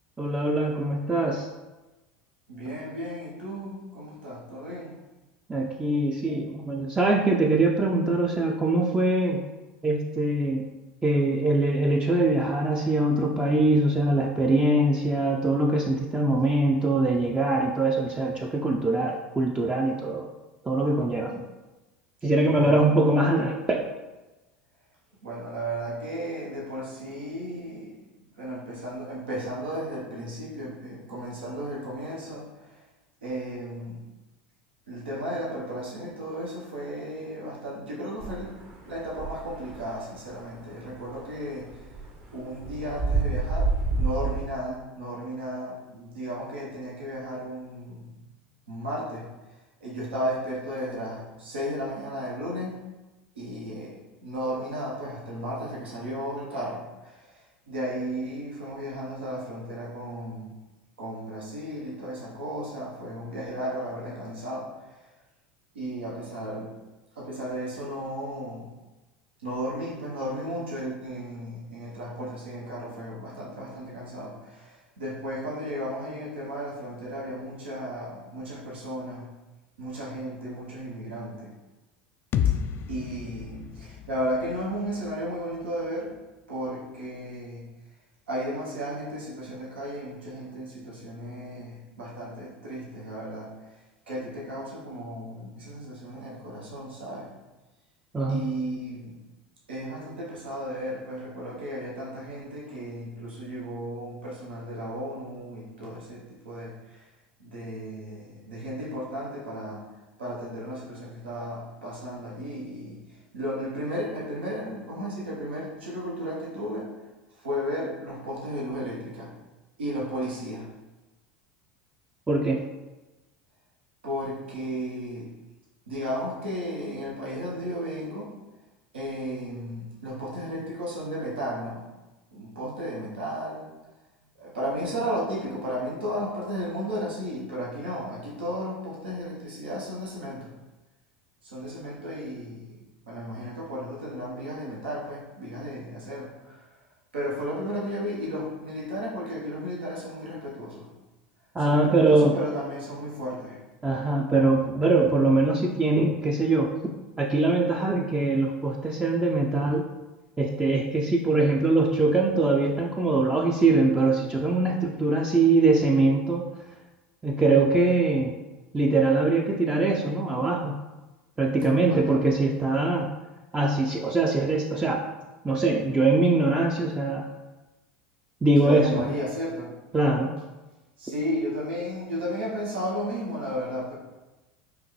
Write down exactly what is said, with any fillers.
Hola, hola, ¿cómo estás? Bien, bien. ¿Y tú? ¿Cómo estás? ¿Todo bien? Aquí sí, bueno, sabes que te quería preguntar, o sea, ¿cómo fue este eh, el, el hecho de viajar hacia otro país, o sea, la experiencia, todo lo que sentiste al momento de llegar y todo eso, o sea, el choque cultural, cultural y todo, todo lo que conlleva? Quisiera que me hablaras un Bueno, poco más al respecto. bueno, la verdad que de por sí, bueno, empezando, empezando desde el principio, eh, comenzando desde el comienzo, em, el tema de la preparación y todo eso fue bastante, yo creo que fue el- la etapa más complicada, sinceramente. Recuerdo que un día antes de viajar no dormí nada, no dormí nada. Digamos que tenía que viajar un, un martes. Y yo estaba despierto desde las seis de la mañana del lunes y eh, no dormí nada, pues hasta el martes, hasta que salió el carro. De ahí fuimos viajando hasta la frontera con, con Brasil y toda esa cosa. Fue un viaje largo, la verdad, cansado. Y a pesar, a pesar de eso, no, no dormí, pues no dormí mucho en, en- en el transporte, así en el carro, fue bastante, bastante cansado. Después, cuando llegamos ahí en el tema de la frontera, había mucha, muchas personas, mucha gente, muchos inmigrantes. Y la verdad que no es un escenario muy bonito de ver porque hay demasiada gente en situación de calle y mucha gente en situaciones bastante tristes, la verdad, que a ti te causa como esa sensación en el corazón, ¿sabes? Ah, Y es bastante pesado de ver, pues recuerdo que había tanta gente que incluso llegó un personal de la ONU y todo ese tipo de, de, de gente importante para, para atender una situación que estaba pasando allí. Y lo, el, primer, el primer, vamos a decir que el primer choque cultural que tuve fue ver los postes de luz eléctrica y los policías, ¿por qué? porque digamos que en el país de donde yo vengo, eh, los postes eléctricos son de metal, ¿no? Un poste de metal. Para mí eso era lo típico, para mí en todas las partes del mundo era así, pero aquí no, aquí todos los postes de electricidad son de cemento, son de cemento y, bueno, imagino que por dentro tendrán vigas de metal, pues, vigas de, de acero. Pero fue lo primero que yo vi, y los militares, porque aquí los militares son muy respetuosos, son muy Ah, respetuosos, pero pero también son muy fuertes. ajá, pero, pero por lo menos si tienen, qué sé yo, aquí la ventaja de que los postes sean de metal, este, es que si por ejemplo los chocan, todavía están como doblados y sirven, pero si chocan una estructura así de cemento, eh, creo que literal habría que tirar eso, ¿no? Abajo, prácticamente, Total, porque si está así, sí, o sea, si es de- o sea, no sé, yo en mi ignorancia, o sea, se digo eso, dañaría, ¿cierto? claro. Sí, yo también, yo también he pensado lo mismo, la verdad.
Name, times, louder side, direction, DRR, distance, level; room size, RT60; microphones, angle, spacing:
voice 1, 0.2-1.5 5.5-9.4 9.8-10.6 11.0-20.3 20.6-21.4 22.2-23.9 98.1-98.4 122.3-122.6 151.5-152.4 153.8-156.7 157.2-159.8 160.4-166.5 167.2-168.3 168.7-170.7 171.4-173.1 173.5-175.0 175.4-177.3 178.4-178.9 179.9-180.3, right 2 dB, 15° right, -1 dB, 0.5 m, -23 dB
voice 2, 2.5-5.0 22.4-23.0 25.2-32.9 33.2-34.0 34.9-38.5 38.8-42.1 42.3-43.7 44.0-48.4 48.7-49.3 49.8-52.8 53.3-60.5 61.0-65.1 65.7-66.7 67.1-68.7 69.4-79.3 79.8-81.5 82.9-86.1 86.5-87.7 88.3-93.8 94.1-97.3 98.3-99.2 99.7-107.1 107.4-116.9 117.3-119.3 119.8-120.7 124.0-125.3 125.9-128.3 128.9-131.8 132.3-133.7 134.4-140.5 141.4-146.8 147.1-150.9 151.6-153.6 171.8-172.2 178.6-179.7 181.0-183.9, equal, 85° right, -5 dB, 1.0 m, -34 dB
sound 1, 38.2-39.9 40.3-40.4 40.7-41.2 41.5-44.4, right 3 dB, 40° right, 0.9 m, -28 dB
sound 2, 82.3-86.2, left 9 dB, 45° left, 0.3 m, -32 dB
4.8 x 2.6 x 3.1 m, 1.1 s
hypercardioid pair, 80°, 6 cm